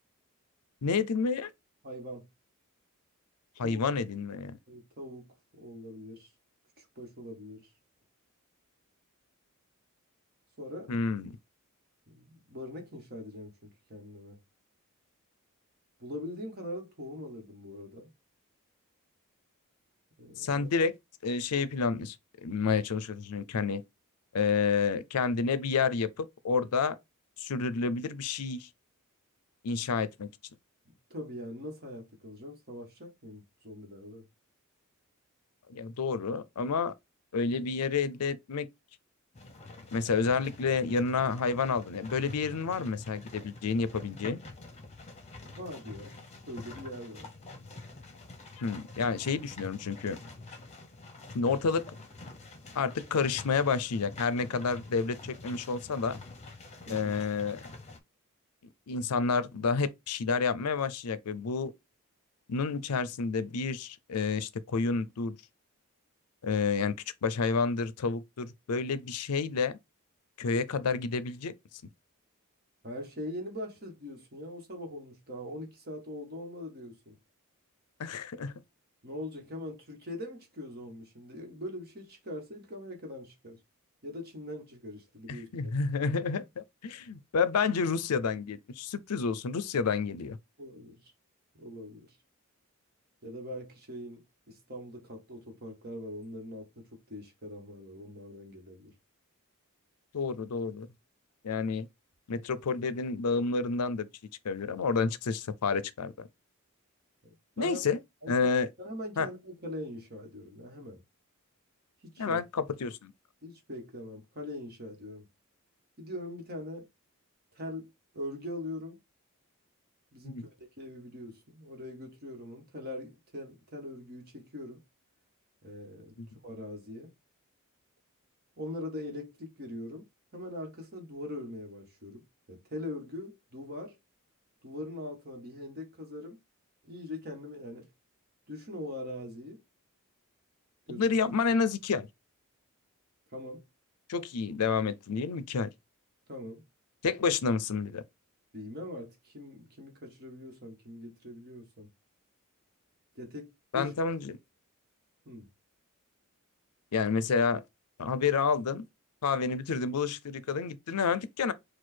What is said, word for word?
Ne edinmeye? Hayvan. Hayvan edinmeye. Yani tavuk olabilir. Küçükbaş olabilir. Sonra Hmm. barınak inşa edeceğim çünkü kendime. Bulabildiğim kadar da tohum alırdım bu arada. Sen Ee, direkt e, şeyi planlamaya çalışıyorsun çünkü hani e, kendine bir yer yapıp orada sürdürülebilir bir şey inşa etmek için. tabii yani nasıl hayatta kalacağım? Savaşacak mıyım zombilerle? Ya doğru ama öyle bir yeri elde etmek mesela özellikle yanına hayvan aldın. Yani böyle bir yerin var mı mesela gidebileceğin, yapabileceğin? Var diyor. Öyle bir yer var. Hmm. Yani şeyi düşünüyorum çünkü. Şimdi ortalık artık karışmaya başlayacak. Her ne kadar devlet çekmemiş olsa da eee, insanlar da hep bir şeyler yapmaya başlayacak ve bunun içerisinde bir eee, işte koyundur, eee, yani küçükbaş hayvandır, tavuktur böyle bir şeyle köye kadar gidebilecek misin? Her şey yeni başladı diyorsun ya. O sabah olmuş daha. on iki saat oldu olmadı diyorsun. Ne olacak hemen Türkiye'de mi çıkıyor zombi şimdi? Böyle bir şey çıkarsa ilk Amerika'dan çıkar. Ya da Çin'den çıkar işte biliyorsun. Ben bence Rusya'dan gelmiş. Sürpriz olsun Rusya'dan geliyor. Olabilir. Olabilir. Ya da belki şeyin İstanbul'da katlı otoparklar var. Onların altında çok değişik adamlar var. Onlardan gelebilir. Doğru doğru. Yani metropollerin dağılımlarından da bir şey çıkabilir ama oradan çıksa çıksa fare çıkardı. Ben, Neyse. eee, ben hemen heh, kendime kale inşa ediyorum ya hemen. Hiç şey, hemen kapatıyorsun. hiç beklemem. Kale inşa ediyorum. Gidiyorum bir tane tel örgü alıyorum. Bizim köydeki evi biliyorsun. Oraya götürüyorum onu. Tel, tel, tel örgüyü çekiyorum. Ee, tüm araziye. Onlara da elektrik veriyorum. Hemen arkasına duvar örmeye başlıyorum. Yani tel örgü, duvar. Duvarın altına bir hendek kazarım. İyice kendime yani düşün o araziyi. Bunları Gözün yapman en az iki ay. tamam. Çok iyi devam ettin değil mi? İki ay. Tamam. Tek başına mısın bir de? Bilmem artık kim kimi kaçırabiliyorsam, kimi getirebiliyorsam. Ya tek Ben baş... tam Hı. yani mesela haberi aldın, kahveni bitirdin, bulaşıkları yıkadın, gittin hemen dükkana.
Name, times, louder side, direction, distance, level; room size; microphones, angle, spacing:
voice 1, 0.8-1.5 3.6-4.6 10.9-11.4 20.4-20.9 21.2-22.2 22.4-23.8 24.3-27.0 27.4-28.7 29.6-30.3 35.7-36.9 37.3-38.7 39.9-44.4 48.6-50.2 51.3-51.8 52.7-56.2 56.9-57.6 58.9-61.7 62.5-65.4 66.4-66.9 67.2-69.8 70.4-71.5 78.0-78.6 85.3-90.4 100.1-100.9 101.4-101.9 102.3-104.1 104.4-106.3 107.6-108.0 108.3-108.7 109.2-109.3 112.2-113.1 120.2-120.5 126.2-126.3 140.9-142.1 144.1-145.7 147.0-148.0 153.7-154.4 156.9-157.6 158.0-158.8 159.2-161.5, left 5 dB, 90° left, 0.5 m, -29 dB
voice 2, 1.8-2.3 3.6-3.8 4.7-6.3 6.8-7.7 10.6-10.9 12.1-14.4 16.0-18.1 20.2-20.7 30.8-34.2 45.4-47.3 56.8-57.1 72.8-77.2 79.0-83.6 84.0-85.5 90.6-91.1 91.5-92.2 93.2-98.9 107.2-107.9 108.2-108.5 108.8-111.0 112.0-112.4 113.4-115.3 116.0-116.9 117.5-119.0 120.1-124.8 125.6-126.1 126.4-127.1 128.6-130.0 130.3-134.0 134.6-136.4 136.9-137.9 138.5-139.6 140.9-141.1 143.3-143.6 146.3-146.6 148.5-151.9 153.1-153.9 155.2-155.5, left 1 dB, 45° right, 1.4 m, -42 dB
sound 1, 39.3-58.0, left 2 dB, 30° left, 0.8 m, -47 dB
4.5 x 2.4 x 4.3 m
head